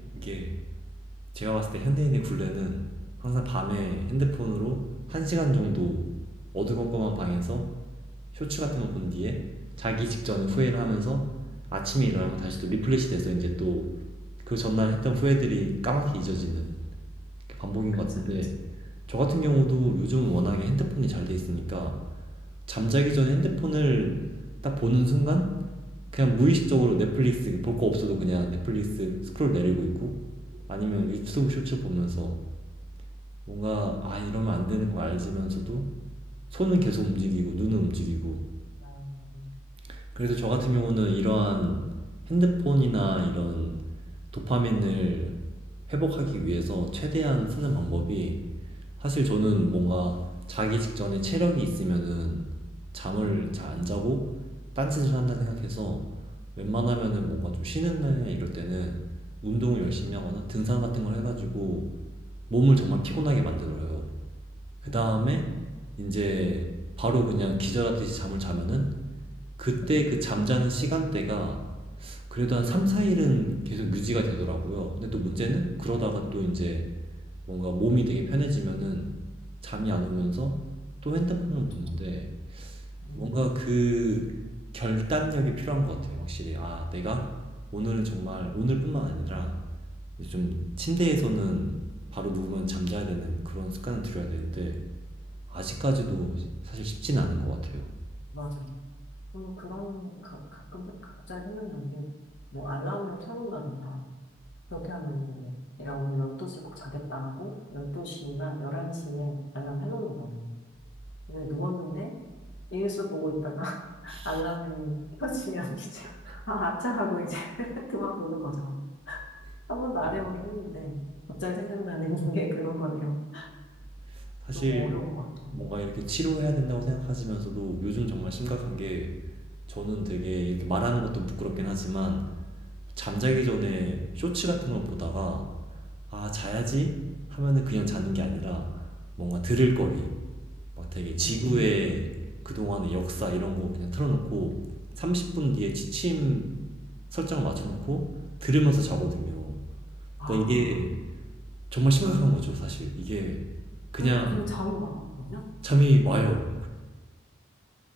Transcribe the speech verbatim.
이게 제가 봤을 때 현대인의 굴레는 항상 밤에 핸드폰으로 한 시간 정도 어두컴컴한 방에서 쇼츠 같은 거 본 뒤에 자기 직전에 후회를 하면서 아침에 일어나면 다시 또 리플레시 돼서 이제 또 그 전날 했던 후회들이 까맣게 잊어지는 반복인 것 같은데, 저 같은 경우도 요즘 워낙에 핸드폰이 잘 돼 있으니까 잠자기 전에 핸드폰을 딱 보는 순간 그냥 무의식적으로 넷플릭스 볼 거 없어도 그냥 넷플릭스 스크롤 내리고 있고, 아니면 유튜브 쇼츠 보면서 뭔가 아 이러면 안 되는 거 알지면서도 손은 계속 움직이고 눈은 움직이고. 그래서 저 같은 경우는 이러한 핸드폰이나 이런 도파민을 회복하기 위해서 최대한 쓰는 방법이, 사실 저는 뭔가 자기 직전에 체력이 있으면은 잠을 잘 안 자고 딴짓을 한다 생각해서 웬만하면은 뭔가 좀 쉬는 날 이럴 때는 운동을 열심히 하거나 등산 같은 걸 해가지고 몸을 정말 피곤하게 만들어요. 그 다음에 이제 바로 그냥 기절하듯이 잠을 자면은 그때 그 잠자는 시간대가 그래도 한 삼, 사 일은 계속 유지가 되더라고요. 근데 또 문제는 그러다가 또 이제 뭔가 몸이 되게 편해지면은 잠이 안 오면서 또 핸드폰을 보는데, 뭔가 그 결단력이 필요한 것 같아요. 확실히 아 내가 오늘은 정말 오늘뿐만 아니라 좀 침대에서는 바로 누우면 잠자야 되는 그런 습관을 들여야 되는데 아직까지도 사실 쉽지는 않은 것 같아요. 맞아요. 음, 그런 가, 가끔 갑자기 생각나는 게, 뭐 알람을 켜놓는다 그렇게 하면 내가 오늘 열두 시에 꼭 자겠다고 열두 시나 열한 시에 알람 해놓는 거예요. 근데 누웠는데 릴스 보고 있다가 알람이 켜지면 이제 아 아차하고 이제 그만 보는 거죠. 한 번도 안 해보긴 했는데 갑자기 생각나는 게 그런 거네요. 사실 뭔가 이렇게 치료해야 된다고 생각하시면서도 요즘 정말 심각한 게, 저는 되게 이렇게 말하는 것도 부끄럽긴 하지만 잠자기 전에 쇼츠 같은 걸 보다가 아 자야지 하면은 그냥 자는 게 아니라 뭔가 들을 거리, 막 되게 지구의 그동안의 역사 이런 거 그냥 틀어놓고 삼십 분 뒤에 취침 설정을 맞춰놓고 들으면서 자거든요. 그러니까 이게 정말 심각한 거죠. 사실 이게 그냥 잠이 와요? 잠이 와요.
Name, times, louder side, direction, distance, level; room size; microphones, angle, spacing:
voice 1, 0.1-0.5 1.3-2.9 3.2-6.1 6.5-7.8 8.3-11.5 11.7-13.9 14.5-16.8 17.5-18.6 19.1-22.1 22.7-24.2 24.6-25.7 26.1-32.4 33.5-36.0 36.5-38.5 39.9-41.9 42.3-43.8 44.3-45.4 45.9-48.4 49.0-52.5 52.9-54.4 54.8-56.1 56.6-59.0 59.4-62.0 62.5-64.1 64.8-65.5 66.0-69.1 69.6-71.7 72.0-76.9 77.5-79.1 79.6-80.8 81.0-82.8 83.1-84.4 84.7-87.4 87.7-89.6 90.2-91.8 92.1-94.8 95.5-97.9 114.1-114.3 116.2-116.4 124.4-125.0 125.5-129.2 129.7-132.3 133.0-135.5 136.1-138.8 139.2-140.1 140.8-142.1 142.4-144.6 145.0-146.6 147.1-149.6 150.3-150.9 151.7-153.5 153.9-154.4 155.6-156.7, right 1 dB, 30° right, 0.5 m, -27 dB
voice 2, 38.8-39.6 64.8-65.0 75.9-76.1 83.0-83.5 98.3-98.8 99.3-102.1 102.5-104.1 104.7-110.5 111.3-112.1 112.7-113.8 114.0-118.8 119.1-119.2 119.7-121.0 121.4-123.5 124.5-125.6 141.2-141.8 150.2-150.7 154.0-155.4, equal, 75° left, 1.1 m, -34 dB
6.6 x 3.3 x 4.3 m
head